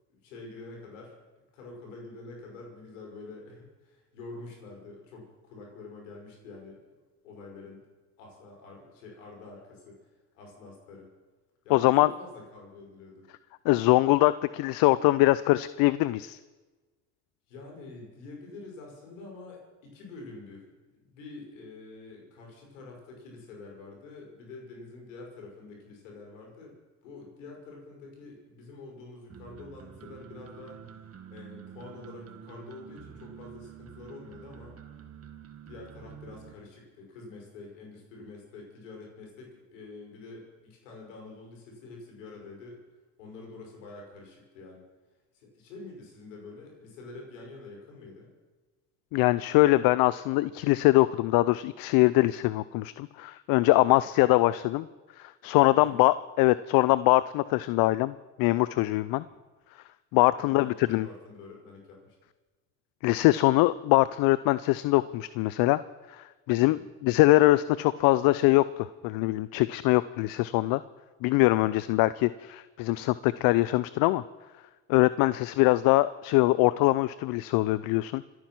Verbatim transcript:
şeye gidene kadar, karakola gidene kadar bir güzel böyle yormuşlardı. Çok kulaklarıma gelmişti yani olayların asla ar şey ardı arkası, aslı astarı. O Yani çok zaman fazla kavga ediliyordu. Zonguldak'taki lise ortamı biraz karışık diyebilir miyiz? Yani diyebiliriz aslında ama iki bölümdü. Bir eee, karşı taraftaki liseler vardı, bir de denizin diğer tarafındaki liseler vardı. Bu diğer tarafındaki bizim olduğumuz yukarıda olan liseler biraz daha eee, puan olarak yukarıda olduğu için çok fazla sıkıntılar olmuyordu ama diğer taraf biraz karışıktı. Kız meslek, endüstri meslek, ticaret meslek, eee, bir de iki tane de Anadolu Lisesi hepsi bir aradaydı. Onların orası bayağı karışıktı yani. Se- Şey miydi sizin de böyle? Liseler hep yan yana yakın mıydı? Yani şöyle ben aslında iki lisede okudum. Daha doğrusu iki şehirde lisemi okumuştum. Önce Amasya'da başladım. Sonradan ba evet, sonradan Bartın'a taşındı ailem. Memur çocuğuyum ben. Bartın'da Ben de bitirdim. Bartın'da öğretmenlik yapmıştım. Lise sonu Bartın Öğretmen Lisesi'nde okumuştum mesela. Bizim liseler arasında çok fazla şey yoktu. Böyle ne bileyim çekişme yoktu lise sonunda. Bilmiyorum öncesinde belki bizim sınıftakiler yaşamıştır ama öğretmen lisesi biraz daha şey oluyor. Ortalama üstü bir lise oluyor biliyorsun.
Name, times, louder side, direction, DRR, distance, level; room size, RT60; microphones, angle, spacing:
voice 1, 0.1-1.1 1.5-6.8 7.2-7.8 8.2-11.1 11.6-13.3 17.5-20.7 21.0-30.8 31.3-34.8 35.7-42.8 43.2-44.8 45.3-48.3 53.8-54.1 55.7-56.0 60.4-62.2 66.7-66.9, left 3 dB, 90° left, 0 dB, 5.6 m, -46 dB
voice 2, 11.7-12.1 13.7-16.4 49.1-54.9 55.2-59.2 60.1-61.1 63.0-65.8 66.1-70.8 71.2-74.2 74.9-78.2, left 18 dB, 65° left, 17 dB, 0.6 m, -23 dB
sound 1, 29.3-36.5, right 8 dB, 40° right, 1.8 m, -48 dB
25.5 x 9.4 x 6.0 m, 1.3 s
hypercardioid pair, 70°, 37 cm